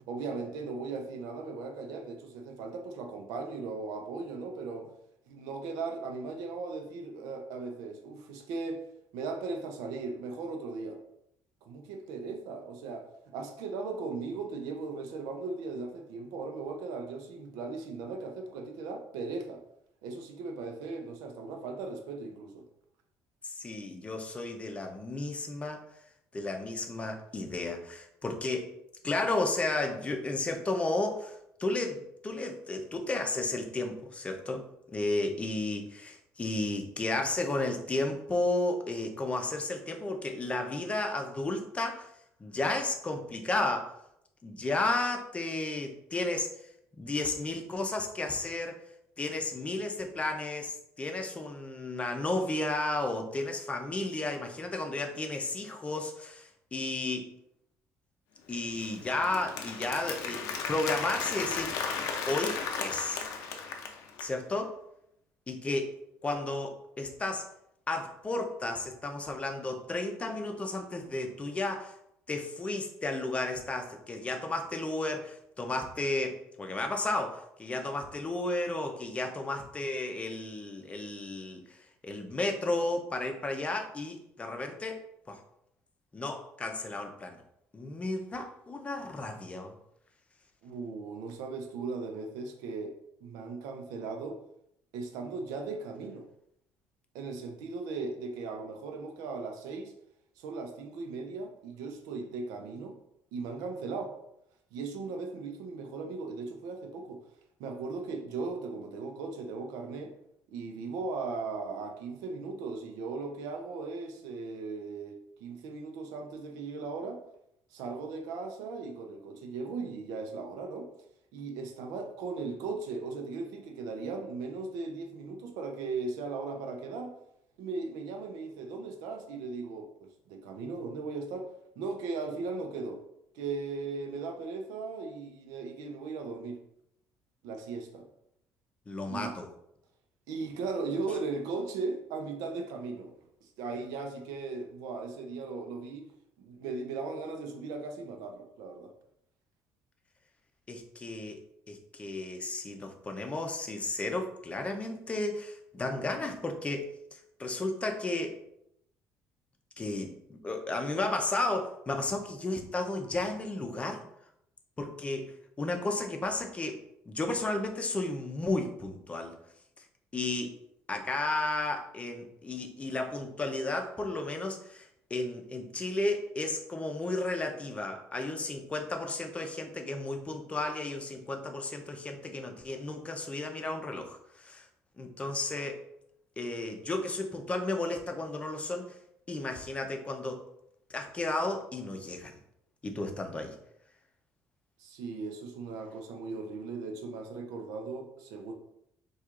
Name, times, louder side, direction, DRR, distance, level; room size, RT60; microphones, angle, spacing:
voice 1, 0.0-4.9 5.3-8.8 9.1-11.0 11.6-19.6 20.0-22.7 90.6-93.0 93.2-94.4 94.9-96.3 97.1-99.9 100.4-103.0 103.3-104.1 104.7-107.2 107.6-110.1 110.5-117.2 117.7-120.9 121.3-127.1 127.6-131.5 131.8-133.0 133.3-136.6 137.4-138.1 139.1-139.3 140.3-143.1 143.4-146.1 146.4-148.9 194.8-198.5, right 4 dB, 90° right, 5 dB, 0.5 m, -38 dB
voice 2, 23.4-25.8 26.3-28.7 29.0-42.1 42.4-43.9 44.4-46.5 47.0-48.8 49.2-57.2 58.5-60.4 60.7-61.7 62.3-63.3 64.2-64.8 65.5-65.9 66.2-67.5 67.9-72.0 72.3-81.8 82.0-85.0 85.3-85.4 86.1-87.4 87.7-89.7 138.9-139.5 150.7-151.4 151.7-158.4 159.8-164.0 164.8-166.8 167.1-169.3 170.1-170.5 170.9-184.6 185.0-185.8 186.4-189.0 189.3-190.4 190.9-192.3 192.8-193.6, left 2 dB, 20° left, 4 dB, 0.5 m, -33 dB
Applause, 58.5-64.3, left 6 dB, 80° left, 0.5 m, -35 dB
4.4 x 2.4 x 2.4 m, 0.77 s
cardioid pair, 100°, 6 cm